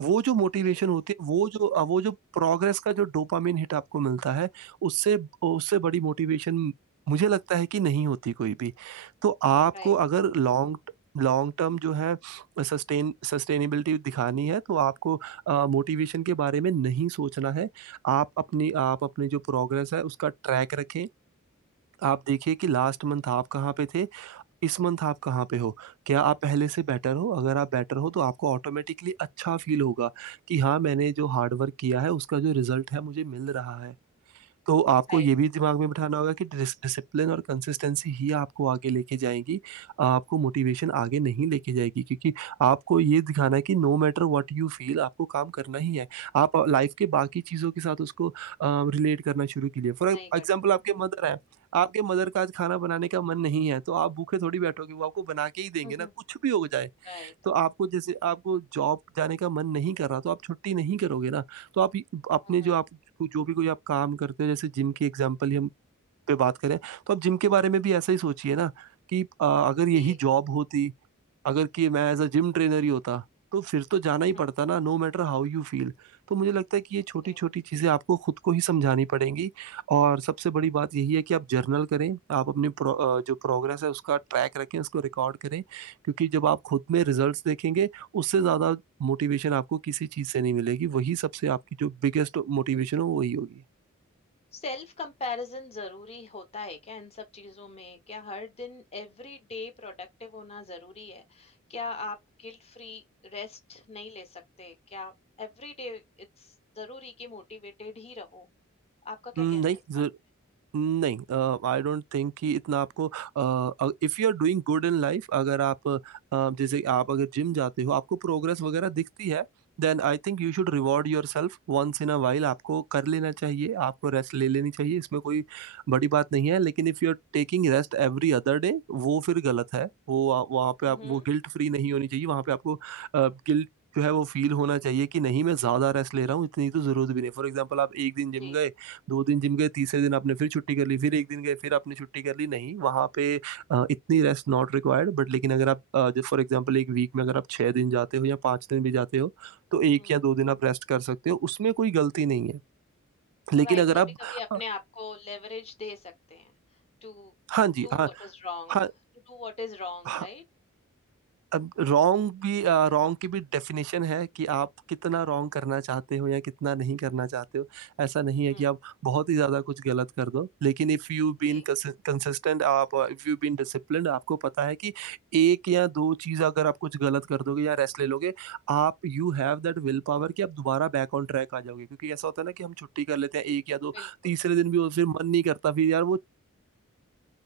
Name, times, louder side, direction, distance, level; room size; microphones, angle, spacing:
voice 1, 0.0-6.7 7.1-10.8 11.1-18.2 18.5-21.1 22.0-33.9 34.7-51.4 51.7-56.1 56.4-56.9 57.1-62.8 63.2-65.7 66.3-70.9 71.4-73.2 73.5-75.9 76.3-93.6 109.4-110.1 110.7-119.4 119.8-133.7 133.9-152.6 153.5-154.6 157.5-158.1 158.7-158.9 160.1-160.3 161.5-186.2, right 9 dB, 90° right, 0.3 m, -26 dB
voice 2, 50.0-50.4 51.0-51.1 55.8-56.1 57.0-57.3 62.4-62.8 69.9-70.2 77.2-77.4 94.5-108.5 109.0-110.0 120.4-120.5 130.8-131.3 138.4-138.6 150.0-150.2 153.6-154.0 154.3-156.5 157.0-157.3 157.8-158.8 159.3-160.4 168.5-168.7 171.4-171.6 183.9-184.3, left 3 dB, 30° left, 0.8 m, -40 dB
3.9 x 2.7 x 2.3 m
head